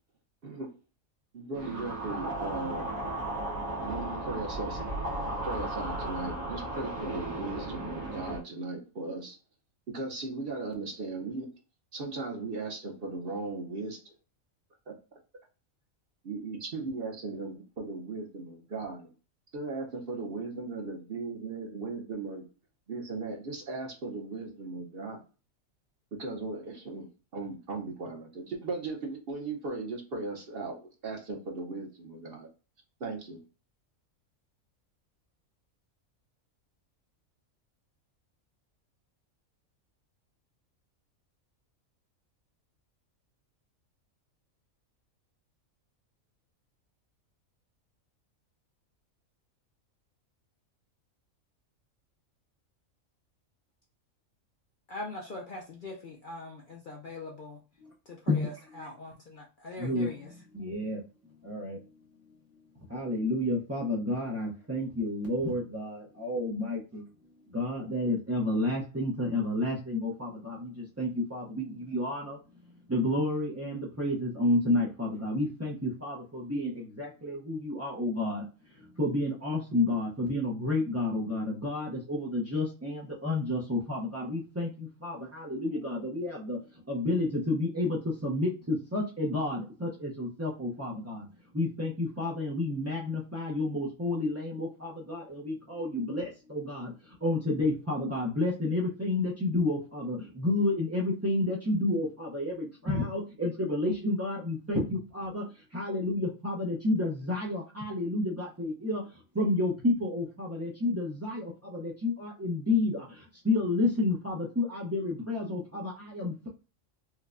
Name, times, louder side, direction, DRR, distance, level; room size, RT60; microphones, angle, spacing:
voice 1, 1.3-2.8 3.9-4.8 5.4-9.4 9.9-11.5 11.9-14.1 14.9-15.0 16.2-19.1 19.5-22.5 22.9-25.2 26.2-27.1 27.3-32.5 33.0-33.4, right 3 dB, 50° right, 1 dB, 0.9 m, -37 dB
teeth brushing, 1.5-8.4, right 1 dB, 75° right, 1.4 m, -35 dB
voice 2, 54.9-57.6 58.1-60.3, left 2 dB, 55° left, -1 dB, 0.6 m, -42 dB
voice 3, 60.5-61.0 61.4-61.8 62.9-67.0 67.5-72.4 72.9-91.3 91.5-116.5, left 2 dB, 25° right, -5 dB, 0.3 m, -30 dB
4.5 x 2.2 x 2.5 m, 0.33 s
omnidirectional pair, 1.4 m